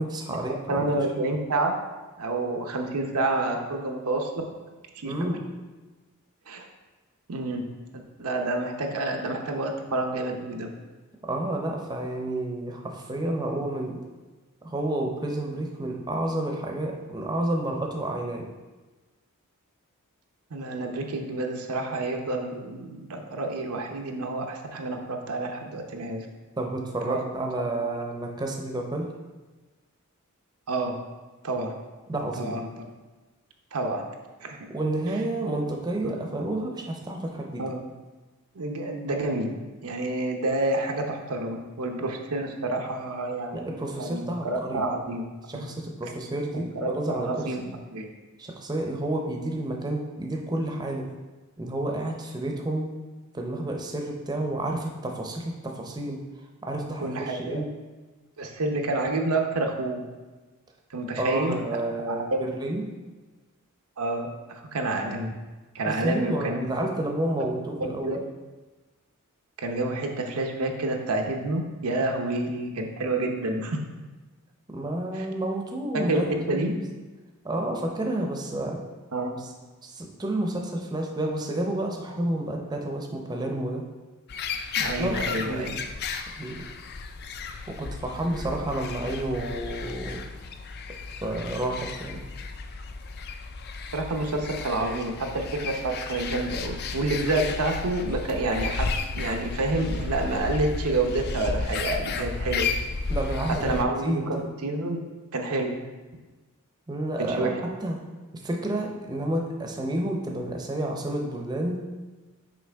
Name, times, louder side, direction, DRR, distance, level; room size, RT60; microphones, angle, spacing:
voice 1, 0.0-1.0 5.0-5.4 11.2-14.0 14.6-18.5 26.6-29.1 32.1-32.6 34.7-37.6 43.5-44.8 45.5-47.5 48.4-51.1 51.6-52.9 53.3-56.2 56.6-57.7 61.2-62.9 65.8-68.2 74.7-76.8 77.4-78.8 79.4-79.5 79.8-83.8 85.0-85.8 86.4-86.7 87.7-90.2 91.2-92.2 103.1-104.3 106.9-108.0 108.3-111.8, right 1 dB, 20° right, 1 dB, 0.6 m, -30 dB
voice 2, 0.7-1.7 2.2-4.3 5.0-5.1 6.5-6.7 7.3-7.6 7.9-10.7 20.5-26.3 27.0-27.2 27.6-28.0 30.7-30.9 31.4-31.7 32.4-32.9 33.7-34.0 34.4-34.7 36.4-36.5 37.6-37.8 38.5-39.5 39.8-45.2 45.5-45.7 46.7-47.6 47.9-48.1 57.0-57.6 58.4-60.0 60.9-61.6 62.1-62.5 64.0-65.3 65.7-66.9 67.8-68.2 69.6-73.8 75.1-75.3 75.9-76.7 79.1-79.4 84.8-85.7 88.5-88.7 93.9-98.9 99.1-102.6 103.6-105.0 105.3-105.7 107.2-107.5, right 2 dB, 85° right, 3 dB, 0.8 m, -29 dB
sound 1, 84.3-103.8, left 4 dB, 45° left, 0.4 m, -33 dB
6.1 x 5.0 x 3.4 m, 1.2 s
head